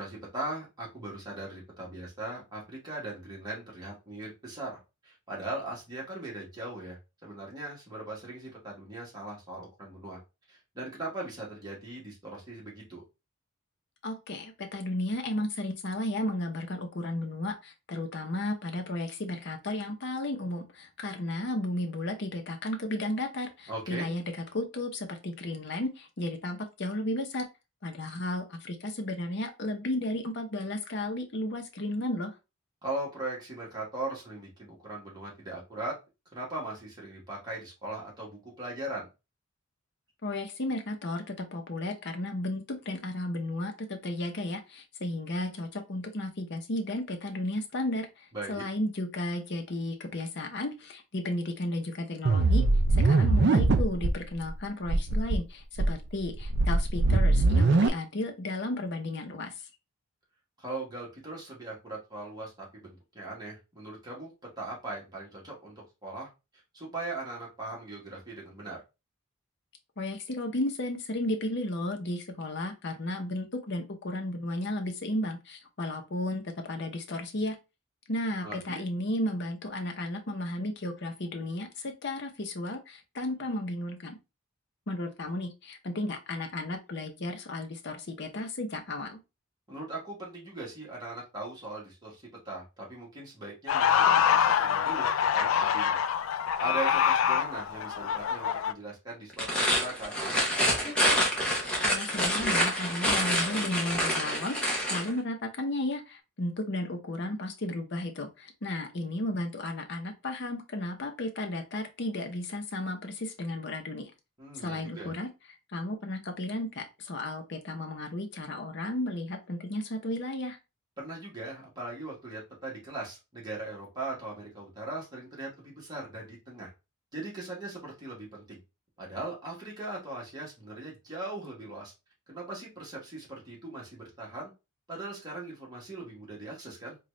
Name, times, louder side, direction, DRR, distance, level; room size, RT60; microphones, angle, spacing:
voice 1, 0.0-4.8 5.0-10.2 10.5-13.0 23.7-24.1 32.8-36.0 36.3-39.1 48.3-48.6 60.6-66.3 66.7-68.8 78.4-78.8 89.7-96.0 96.3-99.5 99.8-100.4 114.4-115.1 121.0-126.7 127.1-128.6 129.0-131.9 132.3-134.5 134.9-137.0, right 2 dB, 20° right, -4 dB, 1.2 m, -39 dB
voice 2, 14.0-27.5 27.8-32.3 40.2-52.6 52.9-59.7 70.0-77.6 78.1-84.2 84.9-89.2 101.8-114.1 114.5-115.3 115.7-120.6, left 1 dB, 55° left, 4 dB, 0.7 m, -34 dB
sound 1, 52.3-54.1 54.5-54.6 54.9-55.4 55.8-57.9, right 3 dB, 55° right, 0.4 m, -22 dB
sound 2, 93.7-98.7, left 8 dB, 70° left, 0.3 m, -25 dB
sound 3, 99.3-105.1, equal, 5° left, 0.9 m, -27 dB
3.8 x 2.3 x 3.1 m, 0.27 s
head